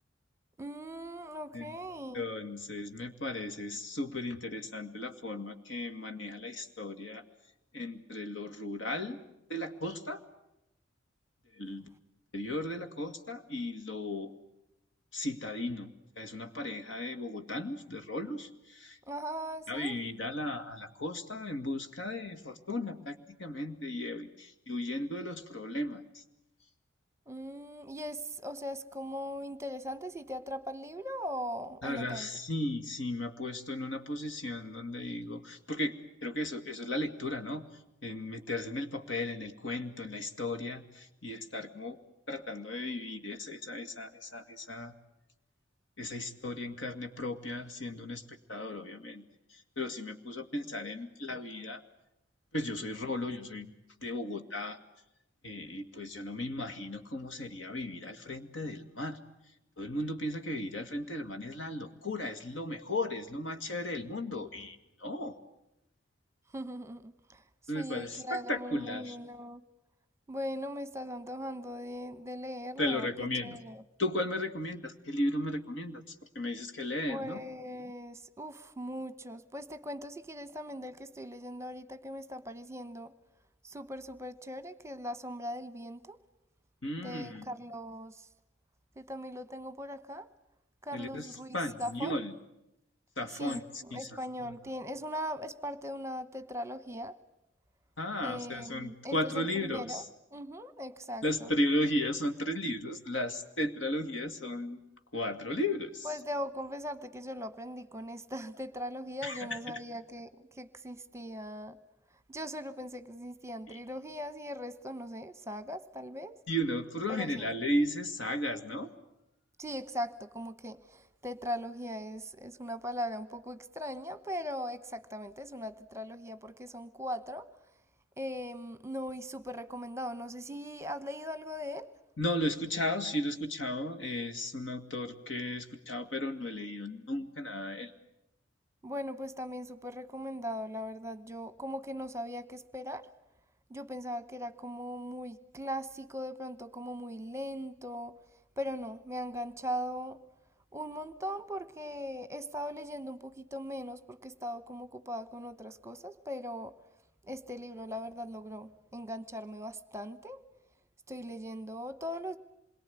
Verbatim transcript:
Mm, ok. Entonces, me parece súper interesante la forma que maneja la historia entre lo rural de la costa, del interior de la costa, y lo citadino. O sea, es una pareja de bogotanos, de rolos, Ajá, a sí. vivir a la, a la costa en busca de fortuna prácticamente y, y huyendo de los problemas. Mm, y es, o sea, es como interesante si te atrapa el libro o, o no Ahora tanto. sí, sí, me ha puesto en una posición donde digo, porque creo que eso, eso es la lectura, ¿no? En meterse en el papel, en el cuento, en la historia y estar como tratando de vivir esa, esa, esa, esa, esa, esa historia en carne propia, siendo un espectador, obviamente. Pero sí me puso a pensar en la vida, pues yo soy Rolo, yo soy de Bogotá, eh, y pues yo no me imagino cómo sería vivir al frente del mar. Todo el mundo piensa que vivir al frente del mar es la locura, es lo mejor, es lo más chévere del mundo. Y no, me Sí, parece claro, me espectacular. imagino. Bueno, me estás antojando de, de Te lo leerlo, qué recomiendo. chévere. ¿Tú cuál me recomiendas? ¿Qué libro me recomiendas? Porque me dices que lees, ¿no? Pues, uff, muchos. Pues te cuento si quieres también del que estoy leyendo ahorita que me está pareciendo súper, súper chévere, que es La sombra del viento, de Mm, Carlos, que también lo tengo por acá, él es Carlos Ruiz Zafón. español. Zafón, Sí, sí, Zafón. español. Tiene, es una, es parte de una tetralogía. Ah, o sea, Eh, son este es cuatro el primero. libros. Ujú, Las exacto. trilogías son tres libros, las tetralogías son cuatro Pues libros. debo confesarte que yo lo aprendí con esta tetralogía. Yo no sabía que, que existía. Yo solo pensé que existían trilogías y el resto, no sé, sagas tal vez. Y uno por lo Pero sí. general le dice sagas, ¿no? Sí, exacto. Como que tetralogía es, es una palabra un poco extraña, pero exactamente es una tetralogía porque son cuatro. Em, no, y súper recomendado. No sé si has leído algo de él. No, lo he escuchado, sí lo he escuchado. Es un autor que he escuchado, pero no he leído nunca nada de él. Bueno, pues también súper recomendado, la verdad. Yo como que no sabía qué esperar. Yo pensaba que era como muy clásico, de pronto como muy lento, pero no, me ha enganchado un montón porque he estado leyendo un poquito menos porque he estado como ocupada con otras cosas, pero este libro la verdad logró engancharme bastante. Estoy leyendo todos los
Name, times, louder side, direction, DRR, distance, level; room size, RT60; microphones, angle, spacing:
voice 1, 0.6-2.3 19.1-20.0 27.3-32.3 66.5-67.4 67.7-69.6 70.3-73.1 73.4-73.8 77.1-83.1 83.6-86.2 87.0-88.3 89.0-90.3 90.8-92.2 93.3-97.1 98.2-100.0 100.3-101.5 106.0-111.8 112.3-116.4 117.1-117.5 119.6-127.5 128.2-131.9 138.8-143.1 143.7-148.1 148.6-150.2 150.7-156.7 157.3-160.4 161.1-162.4, equal, 15° right, 12 dB, 1.0 m, -40 dB
voice 2, 2.1-7.2 7.7-9.2 9.5-10.2 11.5-11.9 12.3-14.3 15.1-15.9 16.2-19.0 19.7-26.2 31.8-35.9 36.2-37.7 38.0-42.0 42.3-45.0 46.0-49.3 49.5-51.8 52.5-53.7 54.0-54.8 55.4-59.2 59.8-65.4 67.7-69.2 72.8-73.6 74.0-77.4 86.8-87.5 90.9-92.3 93.2-94.1 94.4-94.5 98.0-100.0 101.2-104.8 105.1-106.1 109.2-109.8 113.7-113.8 116.5-118.9 132.2-137.9, left 1 dB, 75° left, 7 dB, 2.3 m, -35 dB
27.5 x 22.5 x 9.6 m, 0.86 s
head